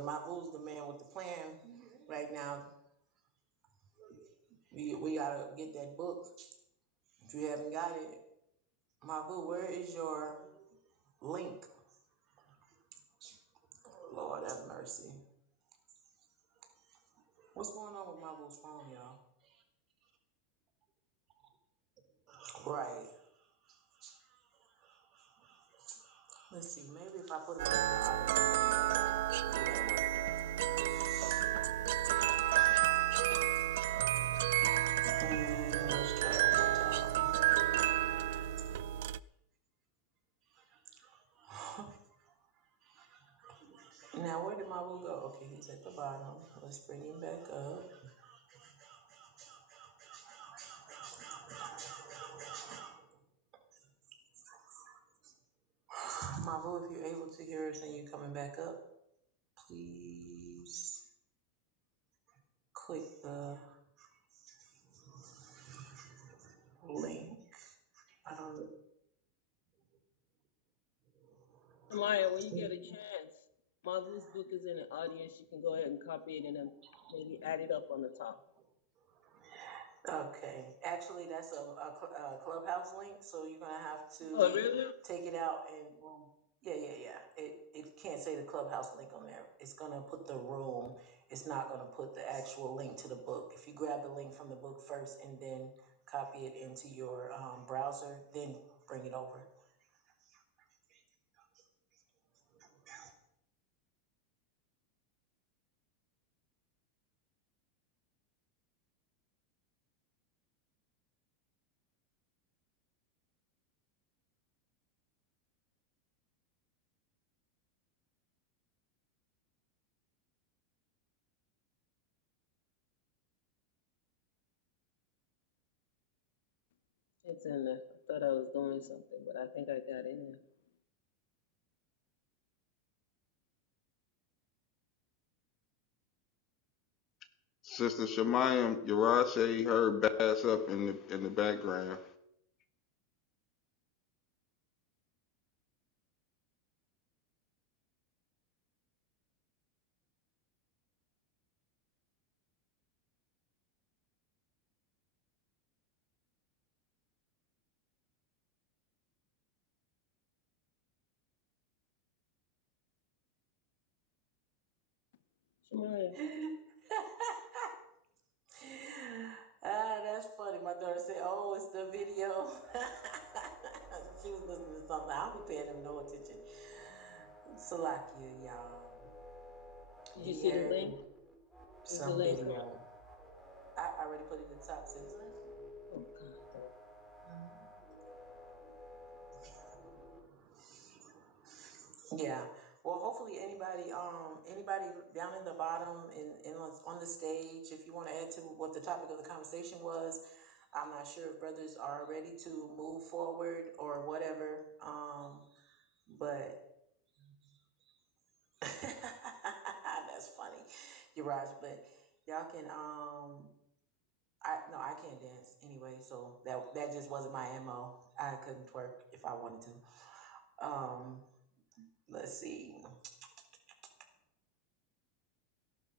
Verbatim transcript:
Mahbub's the man with the plan right now. We we gotta get that book. If you haven't got it, Mahbub, where is your link? Lord have mercy. What's going on with Mahbub's phone, y'all? Right. Let's see. Maybe if I put it in the Now, where did Mahbub go? Okay, he's at the bottom. Let's bring him back up. Mahbub, if you're able to hear us and you're coming back up, please click the link. I don't know. Maya, when you get a chance, Mahbub's book is in the audience. You can go ahead and copy it and then maybe add it up on the top. Okay. Actually, that's a, a, a Clubhouse link, so you're going to have to oh, really? take it out and, um, yeah, yeah, yeah. It, it can't say the Clubhouse link on there. It's going to put the room. It's not going to put the actual link to the book. If you grab the link from the book first and then copy it into your um, browser, then bring it over. It's in there. I thought I was doing something, but I think I got in there. Sister Shemayim, Yaraj said he heard bass up in the in the background. Ah, that's funny. My daughter said, "Oh, it's the video." She was listening to something. I'll be paying them no attention. Salakia, y'all. Did you see the link? Some the video. Link. I already put it at the top, sis. Oh God. Yeah. Well, hopefully anybody, um, anybody down in the bottom and in, in on the stage, if you want to add to what the topic of the conversation was, I'm not sure if brothers are ready to move forward or whatever. Um, but that's funny, Yaraj. But y'all can, um, I no, I can't dance anyway, so that that just wasn't my M O. I couldn't twerk if I wanted to. Um, let's see.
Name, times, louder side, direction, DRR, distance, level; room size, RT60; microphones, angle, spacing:
voice 1, 0.0-2.7 4.0-4.3 4.7-6.5 7.2-8.2 9.0-10.7 11.2-11.8 12.5-12.6 13.2-13.4 13.8-15.2 17.4-19.2 19.5-19.6 22.3-23.1 23.7-24.4 24.8-37.9 38.2-38.5 40.5-42.0 42.2-42.3 42.8-53.1 54.5-55.3 55.9-58.8 59.6-61.0 62.7-67.4 68.3-68.7 71.2-72.0 72.5-72.7 76.8-77.1 79.2-84.6 85.1-86.3 86.6-98.6 98.9-99.4 100.3-100.4 100.9-101.0 101.6-101.7 102.5-103.1 166.1-167.8 168.5-179.0 180.1-181.0 181.8-182.8 183.8-185.6 187.2-187.8 189.3-205.8 206.1-206.5 207.2-207.5 208.6-212.0 212.3-213.5 214.4-221.3 221.8-223.3, right 7 dB, 40° right, 5 dB, 3.8 m, -43 dB
sound 1, 27.6-39.2, right 14 dB, 75° right, 0.5 m, -31 dB
voice 2, 71.9-73.3 73.8-76.7 77.1-78.4 84.3-84.9 127.2-130.4 165.7-166.2 180.2-180.9 181.9-182.6 185.9-186.7, left 10 dB, 90° left, 15 dB, 1.0 m, -36 dB
voice 3, 137.6-142.0, left 9 dB, 35° left, 10 dB, 1.6 m, -31 dB
uhhohhhrobot-synth, 171.9-190.2, equal, ahead, 4.4 m, -54 dB
18.0 x 11.5 x 5.5 m, 0.76 s
supercardioid pair, 135°, 0 cm